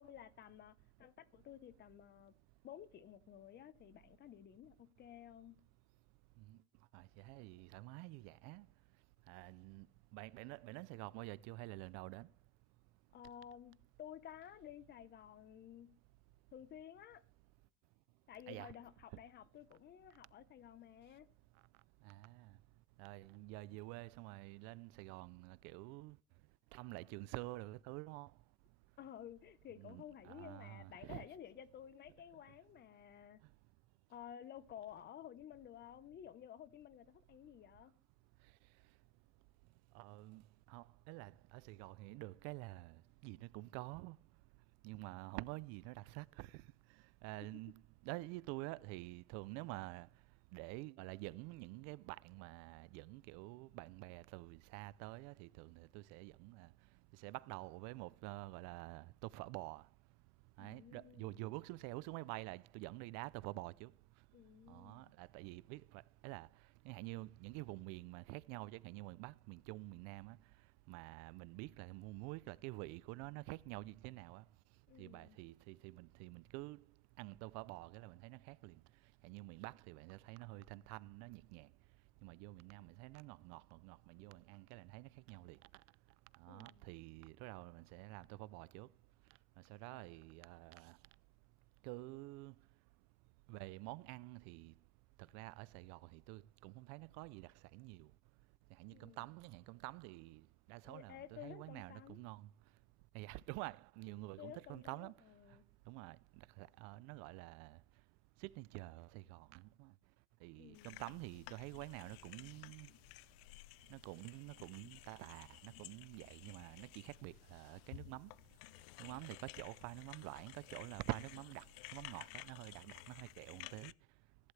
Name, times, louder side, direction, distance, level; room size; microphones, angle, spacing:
voice 1, 0.0-2.3 2.6-5.6 13.1-16.0 16.5-17.2 18.3-21.3 29.0-33.4 34.1-37.9 47.5-47.6 60.6-61.5 64.3-65.1 74.9-75.4 86.5-86.9 89.9-90.1 98.9-99.2 100.8-102.3 104.4-105.6 110.5-111.0, left 10 dB, 35° left, 1.0 m, -54 dB
voice 2, 6.9-8.7 9.3-9.9 10.1-12.3 18.5-18.7 22.0-22.5 23.0-26.2 26.7-28.3 29.8-31.2 39.9-44.2 44.8-46.6 47.2-50.1 50.5-56.7 57.1-59.9 60.6-63.9 64.7-66.5 66.8-70.4 70.9-74.4 75.0-76.8 77.2-78.8 79.2-81.7 82.2-85.6 86.4-88.9 89.6-91.0 91.8-92.5 93.5-94.7 95.2-98.1 98.8-102.5 103.1-105.1 105.9-107.8 108.4-109.9 110.4-112.9 113.9-118.3 119.0-121.7 121.9-123.9, right 21 dB, 60° right, 0.5 m, -49 dB
sound 1, 110.7-123.9, left 20 dB, 85° left, 0.6 m, -55 dB
21.5 x 11.5 x 3.3 m
cardioid pair, 135°, 30 cm